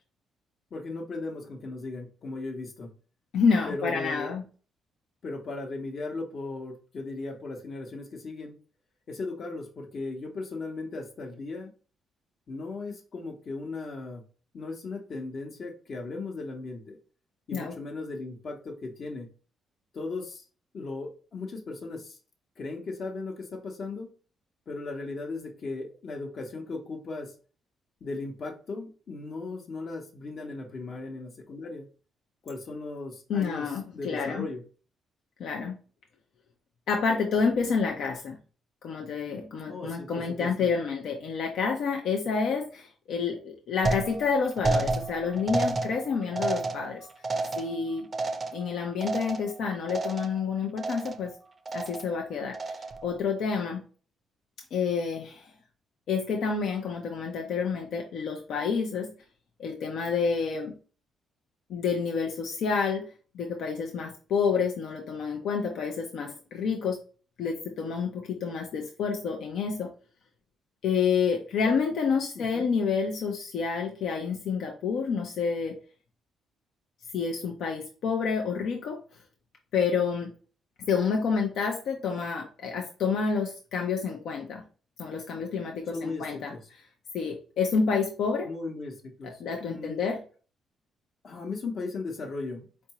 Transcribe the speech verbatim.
Porque no aprendemos con que nos digan, como yo he visto. No, para Pero nada. pero para remediarlo por, yo diría, por las generaciones que siguen, es educarlos, porque yo personalmente hasta el día no es como que una no es una tendencia que hablemos del ambiente, y mucho No. menos del impacto que tiene. Todos lo muchas personas creen que saben lo que está pasando, pero la realidad es de que la educación que ocupas del impacto no no las brindan en la primaria ni en la secundaria. ¿Cuáles son los años No, de claro, desarrollo? claro. Aparte, todo empieza en la casa, como te como Oh, sí, como por comenté supuesto. anteriormente. En la casa, esa es el la casita de los valores, o sea, los niños crecen viendo a los padres. Si en el ambiente en el que están no le toman ninguna importancia, pues así se va a quedar. Otro tema, eh, es que también, como te comenté anteriormente, los países, el tema de del nivel social, de que países más pobres no lo toman en cuenta, países más ricos les se toman un poquito más de esfuerzo en eso. Eh, realmente no sé el Ujú. nivel social que hay en Singapur, no sé si es un país pobre o rico, pero según me comentaste, toma, eh, as- toma los cambios en cuenta, son los cambios climáticos Son en muy cuenta. estrictos, Sí, ¿es un país pobre, muy, muy a estrictos. a tu Mm, entender? ah, es un país en desarrollo.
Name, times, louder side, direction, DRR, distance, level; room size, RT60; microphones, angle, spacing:
voice 1, 0.7-2.9 3.6-4.3 5.2-8.5 9.1-11.7 12.5-14.2 14.5-17.0 17.5-19.3 19.9-20.4 20.7-22.2 22.6-24.1 24.7-27.3 28.0-31.9 32.4-34.6 39.7-40.7 72.3-72.7 85.9-86.6 88.4-90.0 91.2-92.7, left 3 dB, 50° left, 3 dB, 0.9 m, -37 dB
voice 2, 3.3-4.4 17.5-17.7 33.3-34.4 35.4-35.8 36.9-38.4 38.8-47.1 47.6-48.1 48.5-51.3 51.7-53.8 54.7-55.5 56.1-59.1 59.6-60.8 61.7-63.1 63.3-67.0 67.4-69.9 70.8-75.8 77.1-79.0 79.7-80.3 80.8-84.6 85.0-86.5 87.1-88.5 89.4-90.2, left 5 dB, 75° left, 2 dB, 0.6 m, -29 dB
sound 1, 43.9-49.6 49.9-50.5 50.8-51.3 51.7-52.2 52.5-53.1, right 3 dB, 35° right, 0.5 m, -31 dB
4.6 x 2.6 x 2.9 m, 0.38 s
cardioid pair, 90°, 0 cm